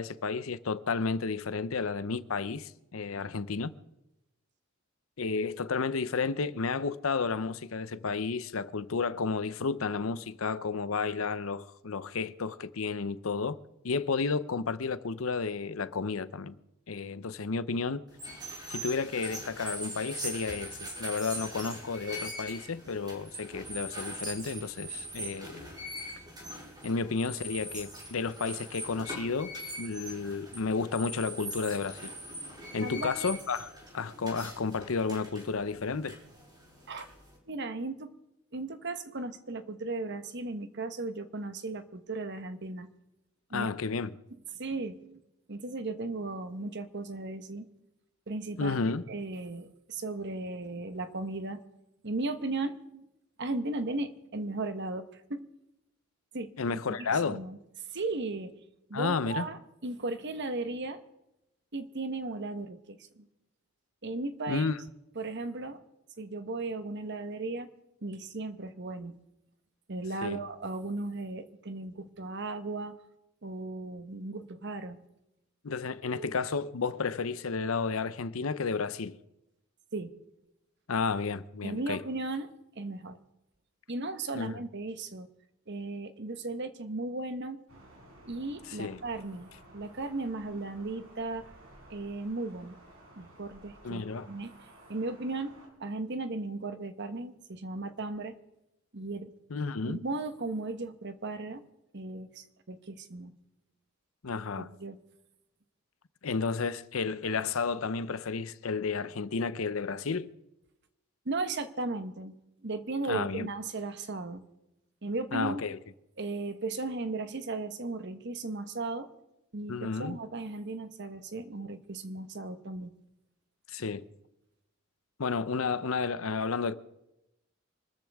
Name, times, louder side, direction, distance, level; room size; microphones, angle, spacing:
voice 1, 0.0-3.7 5.2-13.6 13.8-16.6 16.9-18.0 18.7-25.7 26.8-29.5 29.8-32.1 32.7-36.2 43.5-44.2 48.6-49.0 56.6-57.4 58.9-59.5 64.5-64.8 70.2-70.4 75.6-79.2 80.9-82.0 84.3-84.5 88.7-89.0 93.8-94.3 99.5-100.0 104.2-104.7 106.2-110.3 113.1-113.5 115.3-115.8 119.7-120.2 123.7-124.1 125.2-126.8, left 4 dB, 90° left, 0.7 m, -32 dB
sound 1, 18.1-37.4, equal, 20° right, 5.5 m, -42 dB
voice 2, 32.8-33.1 36.9-37.1 37.5-38.1 38.5-42.9 43.5-43.7 44.6-45.2 45.5-47.7 48.3-48.8 49.1-51.6 52.0-53.1 53.4-55.5 56.3-56.5 56.9-57.6 57.9-58.5 58.9-61.0 61.7-63.3 64.0-64.7 65.1-65.8 66.2-67.7 68.0-69.2 69.9-73.0 73.4-75.0 76.1-76.3 79.9-80.1 81.6-83.2 83.9-85.3 85.7-87.6 88.3-89.5 89.7-91.5 91.9-92.8 93.1-94.6 94.9-98.3 98.9-99.3 99.8-101.6 101.9-103.3 104.6-105.0 111.2-112.4 112.6-114.4 115.0-115.6 116.2-119.1 119.5-122.9, right 2 dB, 60° right, 1.2 m, -36 dB
Thunder, 87.7-95.7, right 1 dB, 85° right, 5.2 m, -55 dB
25.5 x 13.5 x 3.6 m
head